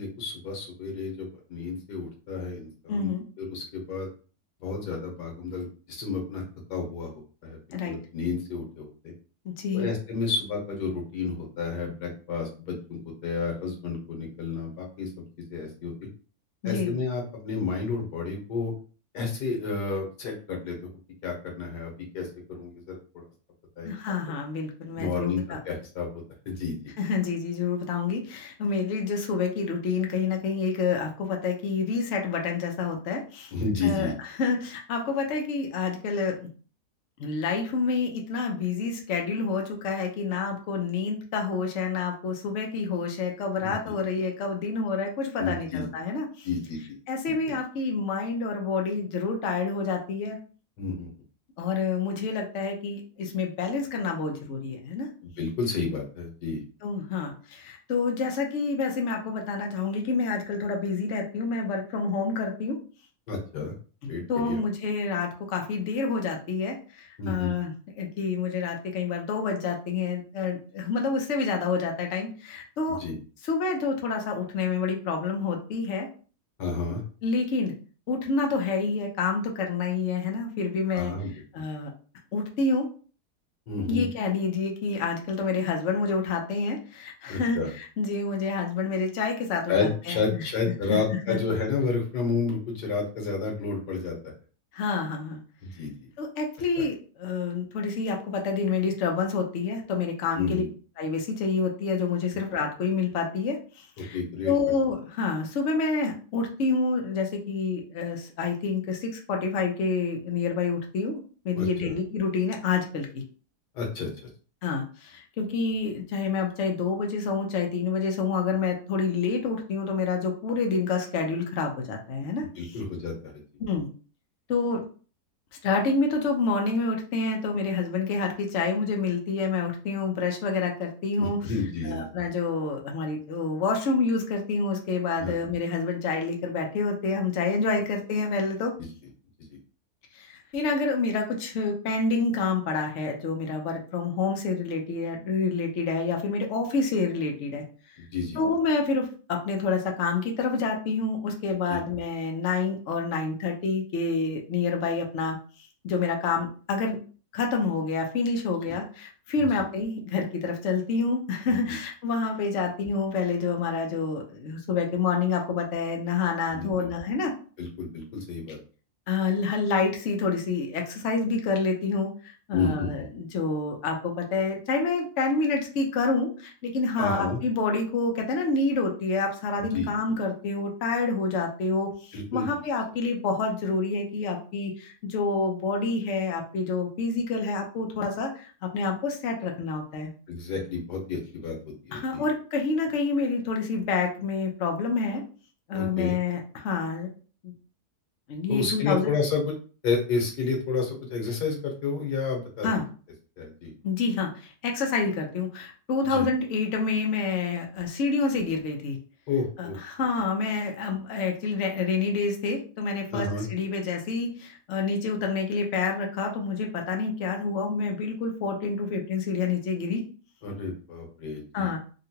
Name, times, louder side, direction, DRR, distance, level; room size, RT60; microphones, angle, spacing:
voice 1, 0.0-3.1 3.4-4.1 4.6-6.4 6.7-7.6 7.8-9.1 9.7-15.1 15.5-15.9 16.6-18.7 19.1-20.9 21.2-23.2 23.8-23.9 25.0-26.1 26.5-26.9 33.5-34.1 43.6-43.9 45.4-45.9 46.4-47.0 47.3-47.5 50.8-51.1 55.2-56.6 63.3-63.7 64.0-64.6 67.2-67.5 72.9-73.2 76.6-77.0 80.9-81.6 83.7-84.1 87.3-87.7 89.7-94.1 95.6-96.1 96.8-96.9 100.3-100.7 104.1-104.5 111.6-111.9 113.7-114.1 122.6-123.4 131.2-132.1 135.2-135.3 138.8-138.9 139.5-139.6 148.0-148.4 151.7-151.8 158.7-158.8 159.4-159.5 161.5-161.7 166.5-166.9 167.6-168.6 172.5-173.1 177.0-177.4 179.7-179.9 182.1-182.5 190.3-191.6 191.8-192.2 195.7-196.1 198.5-199.5 199.8-202.7 203.4-203.7 206.0-206.3 209.3-209.8 210.9-211.0 213.1-213.5 220.4-221.7, left 4 dB, 90° left, 0 dB, 1.6 m, -31 dB
voice 2, 2.9-3.2 7.7-8.0 9.4-9.9 16.6-16.9 23.8-25.6 27.0-33.5 33.8-34.1 34.4-36.4 37.2-46.5 47.1-50.4 51.6-55.1 56.8-62.8 64.3-73.0 73.5-76.1 77.2-77.7 78.1-81.1 81.5-81.9 82.3-82.9 83.9-87.6 88.0-90.4 90.9-91.0 91.3-91.4 94.7-95.4 96.2-100.6 101.0-104.2 104.4-113.2 114.6-122.5 123.6-123.9 124.5-124.8 125.6-131.4 131.8-138.7 140.2-147.6 148.4-155.4 155.8-157.0 157.3-167.3 169.1-190.1 191.9-195.2 195.7-197.1 197.4-197.5 198.3-199.1 202.6-202.8 203.8-209.0 209.6-220.0 221.5-221.8, left 4 dB, 60° left, 2 dB, 0.9 m, -28 dB
3.8 x 2.2 x 2.8 m, 0.38 s
omnidirectional pair, 1.7 m